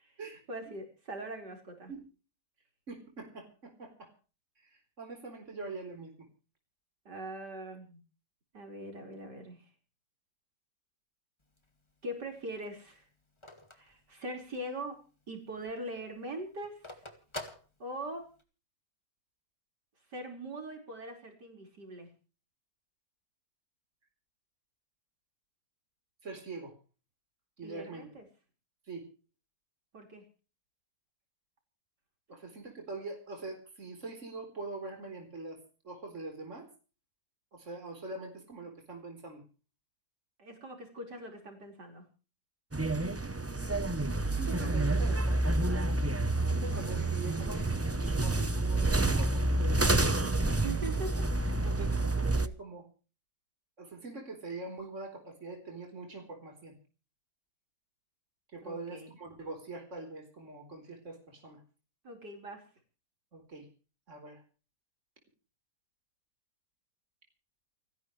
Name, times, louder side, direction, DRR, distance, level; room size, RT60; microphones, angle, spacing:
voice 1, 0.5-1.9 7.1-8.0 8.5-9.7 12.0-13.1 13.7-15.0 15.3-17.0 17.8-18.3 20.1-22.1 27.6-28.3 29.9-30.2 40.4-42.0 50.4-51.7 58.6-59.1 62.0-62.6, right 1 dB, 90° right, 3 dB, 5.5 m, -42 dB
voice 2, 2.9-4.1 4.6-6.3 26.2-26.8 27.6-28.1 28.9-29.1 32.3-36.7 37.5-39.4 44.0-46.0 46.5-50.0 51.6-52.9 53.8-56.7 58.5-61.6 63.3-63.7 64.1-64.4, right 3 dB, 45° right, 4 dB, 4.5 m, -43 dB
Telephone, 11.4-14.8 15.2-15.3 15.5-18.4, left 1 dB, 15° left, 2.2 m, -47 dB
sound 1, 42.7-52.5, right 2 dB, 20° right, 0.4 m, -29 dB
29.0 x 11.0 x 3.2 m, 0.36 s
omnidirectional pair, 1.8 m